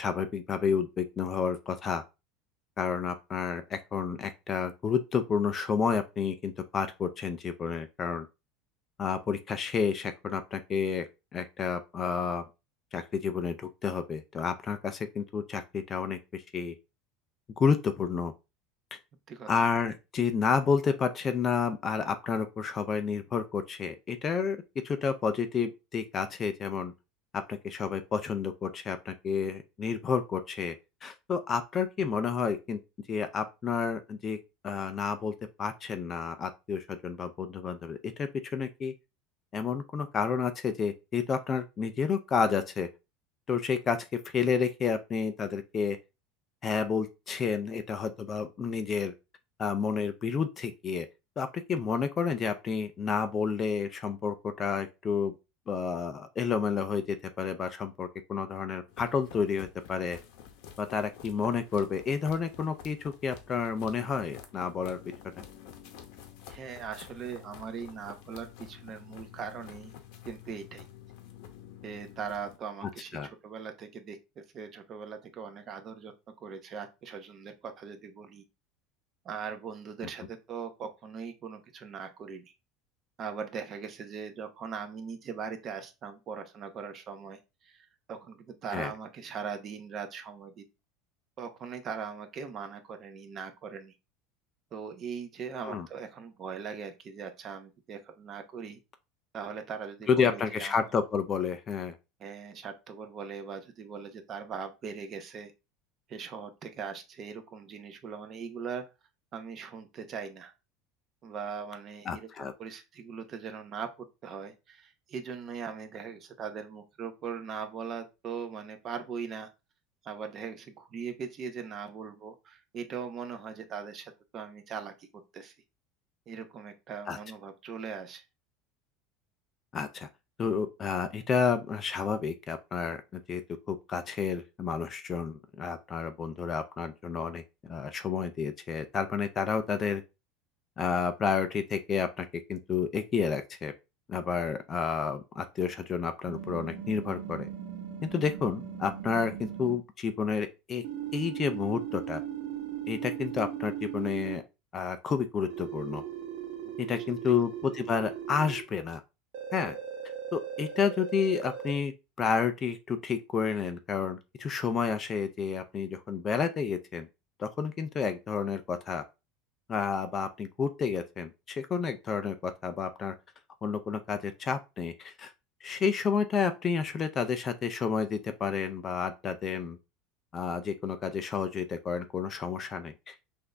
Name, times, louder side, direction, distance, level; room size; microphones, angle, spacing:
voice 1, 0.0-2.0 2.8-8.3 9.0-11.0 11.3-12.4 12.9-16.7 17.6-18.3 19.5-24.6 24.8-26.9 27.3-30.7 31.0-32.8 33.1-34.4 34.6-38.9 39.5-42.9 43.5-44.0 44.2-46.0 46.6-49.1 49.6-51.1 51.4-55.3 55.7-60.2 60.8-65.0 65.4-65.5 73.1-73.3 88.7-88.9 95.6-95.9 100.1-102.0 112.1-112.5 127.1-127.2 129.7-130.1 130.4-133.4 133.7-140.0 140.8-143.7 144.1-147.5 148.0-150.8 151.1-152.2 152.9-154.4 154.7-156.0 156.8-159.0 159.5-159.8 160.3-161.9 162.2-167.1 167.4-169.0 169.7-173.1 173.6-175.3 175.6-179.8 180.3-183.2, left 6 dB, 25° left, 0.4 m, -30 dB
voice 2, 19.3-19.7 66.4-69.9 70.3-70.9 71.8-78.4 79.2-82.5 83.2-90.6 91.4-93.9 94.7-98.8 99.3-100.7 102.2-105.5 106.1-108.9 109.3-110.5 111.2-119.5 120.0-125.5 126.3-128.2 157.2-157.4, right 6 dB, 30° right, 0.8 m, -40 dB
running in the woods, 58.9-72.6, left 10 dB, 65° left, 0.9 m, -49 dB
sound 1, 146.3-149.8 150.8-154.4 155.5-158.6 159.3-161.7, right 9 dB, 65° right, 1.1 m, -38 dB
5.9 x 2.6 x 3.3 m
cardioid pair, 160°, 0 cm